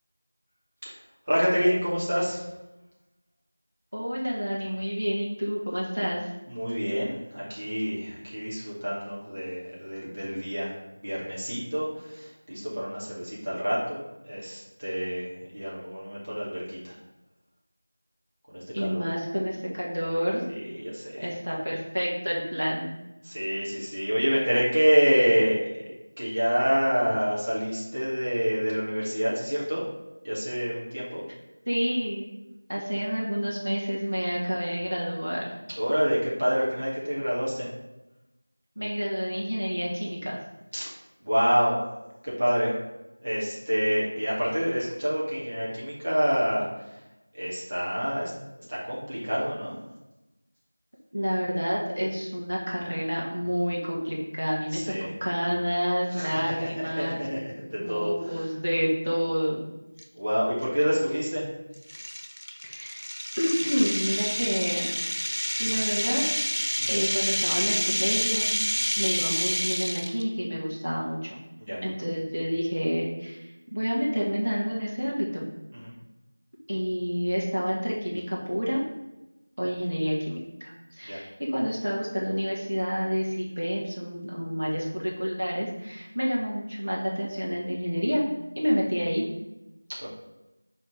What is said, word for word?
Hola, Catherine, ¿cómo estás? Hola Dani, muy bien. ¿Y tú cómo estás? Muy bien, aquí, aquí disfrutando de- del del día, viernesito, listo para una cervecita al rato, este, y a lo mejor me meto a la alberquita con este Y calor. más con este calor, Sí, ya sé. está perfecto el plan. Sí, sí, sí. Oye, me enteré que, que ya saliste de, de la universidad, ¿sí es cierto? Ya hace un tiempo. Sí, hace algunos meses me acabé de graduar. Órale, qué padre, al final de qué te graduaste. Me gradué de ingeniería química. Wow, qué padre. Este, y aparte he escuchado que ingeniería química está, es- está complicado, ¿no? La verdad es una carrera muy complicada. A mí me Sí, tocó canas, lágrimas, de todo. mocos, de todo. Wow, ¿y por qué la escogiste? Mira que la verdad, eh, cuando estaba en el colegio me iba muy bien en la química y me gustaba mucho. Ya. Entonces yo dije, voy a meterme en algo en este ámbito. Ujú. Y estaba entre química pura o ingeniería química. Ya. Y cuando estaba buscando universidades y pensum o mallas curriculares, me llamó mucho más la atención el de ingeniería y me metí ahí.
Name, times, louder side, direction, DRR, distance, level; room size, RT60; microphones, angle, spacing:
voice 1, 1.3-2.4 6.5-15.3 15.5-17.0 18.5-19.0 20.7-21.3 23.2-29.8 30.2-31.2 35.8-37.7 40.7-40.8 41.2-41.8 42.2-42.7 43.2-47.0 47.3-48.3 48.7-49.8 54.7-55.1 56.1-58.5 60.2-61.5 66.8-67.0 71.6-71.8 75.7-75.9 81.0-81.2 90.0-90.1, equal, 40° right, -7 dB, 2.0 m, -27 dB
voice 2, 3.9-6.3 18.7-20.5 21.2-22.9 31.7-32.3 32.7-35.6 38.8-40.4 51.1-57.3 57.8-59.6 62.6-63.0 63.4-65.0 65.6-66.2 66.9-71.3 71.8-75.5 76.7-78.8 79.6-88.2 88.6-89.3, equal, 75° right, -4 dB, 1.9 m, -29 dB
sound 1, 60.0-60.1 60.6-60.8 61.3-61.4 61.9-70.2, equal, 85° left, 0.7 m, -29 dB
5.8 x 3.8 x 5.2 m, 1.0 s
figure-of-eight pair, 175°, 0 cm